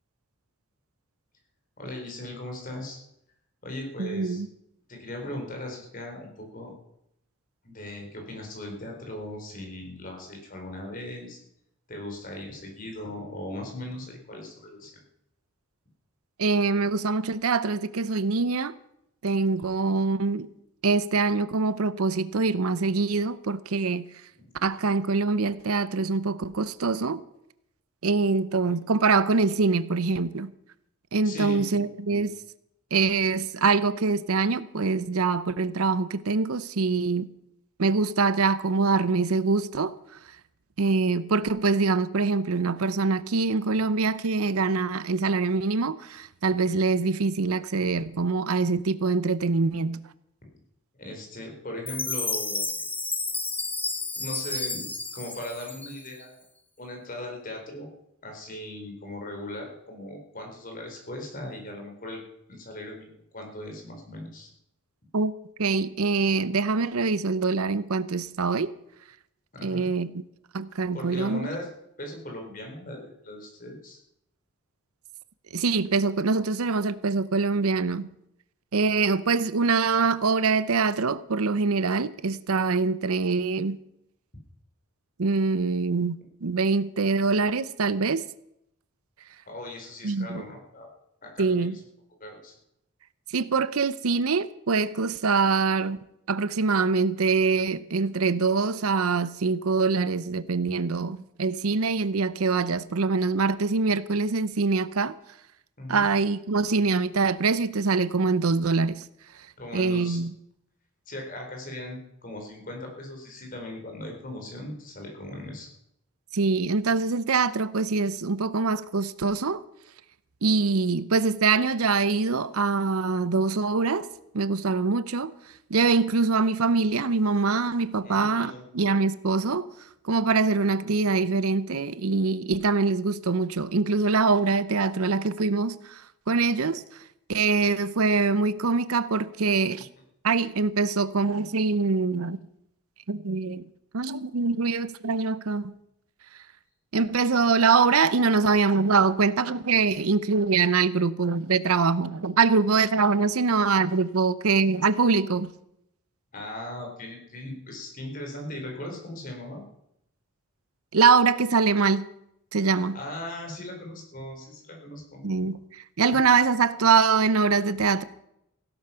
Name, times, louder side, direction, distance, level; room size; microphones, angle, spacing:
voice 1, 1.8-3.0 3.6-4.4 4.9-6.7 7.6-11.4 11.9-15.0 24.7-24.8 31.2-31.8 32.1-32.2 51.0-52.8 54.2-54.9 55.1-56.4 56.8-57.9 58.2-62.2 62.5-64.5 69.5-69.9 70.9-71.7 72.0-74.0 89.5-90.9 91.2-91.7 92.2-92.6 105.8-106.1 109.6-110.2 111.1-115.7 128.0-128.6 156.3-159.6 162.8-165.2, left 1 dB, 40° left, 4.2 m, -38 dB
voice 2, 4.0-4.5 16.4-18.7 19.2-20.5 20.8-24.1 24.6-27.2 28.0-30.5 31.1-32.3 32.9-37.3 37.8-39.9 40.8-50.0 65.1-65.3 65.6-68.7 69.6-70.1 70.5-71.5 75.5-78.1 78.7-83.8 85.2-88.2 90.0-90.4 91.4-91.8 93.3-96.0 96.3-105.1 105.9-109.0 109.7-110.3 116.3-119.6 120.4-124.1 124.3-125.3 125.7-129.7 130.0-136.8 137.3-139.9 140.2-142.4 143.1-143.7 143.9-145.7 146.9-155.5 160.9-162.1 162.5-163.0 165.2-168.0, right 4 dB, 85° right, 0.7 m, -24 dB
Chime, 51.9-56.2, left 3 dB, 10° left, 0.8 m, -31 dB
16.0 x 12.0 x 5.7 m
head